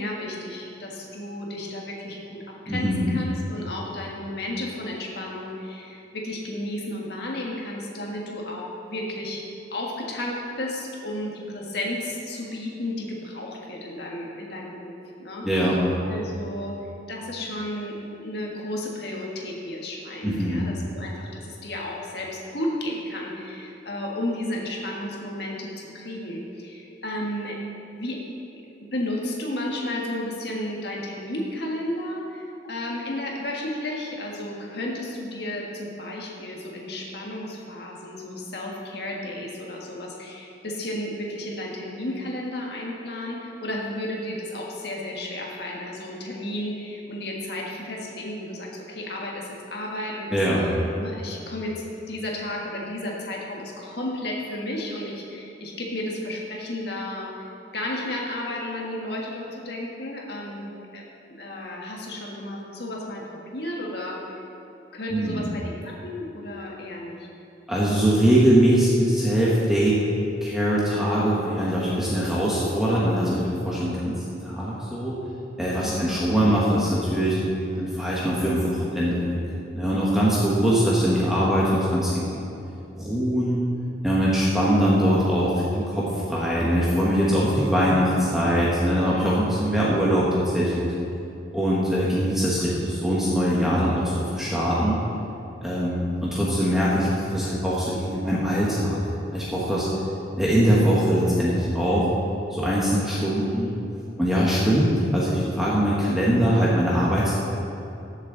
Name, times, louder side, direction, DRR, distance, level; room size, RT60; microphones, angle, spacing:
voice 1, 0.0-9.4 9.7-15.7 16.0-16.7 17.1-27.6 27.9-28.2 28.5-50.7 51.0-51.7 52.1-60.6 60.9-61.0 61.3-64.2 64.9-67.3 75.8-76.2, left 1 dB, 60° left, -2 dB, 1.7 m, -33 dB
voice 2, 2.7-3.2 15.4-15.8 20.2-20.7 50.3-50.7 65.1-65.5 67.7-70.0 70.4-75.2 75.6-77.4 77.8-79.4 79.7-82.4 83.0-83.6 84.0-90.9 91.5-95.0 95.6-99.0 99.3-99.9 100.4-102.1 102.5-103.8 104.2-107.3, equal, ahead, -7 dB, 1.3 m, -22 dB
14.0 x 7.2 x 4.0 m, 2.8 s
head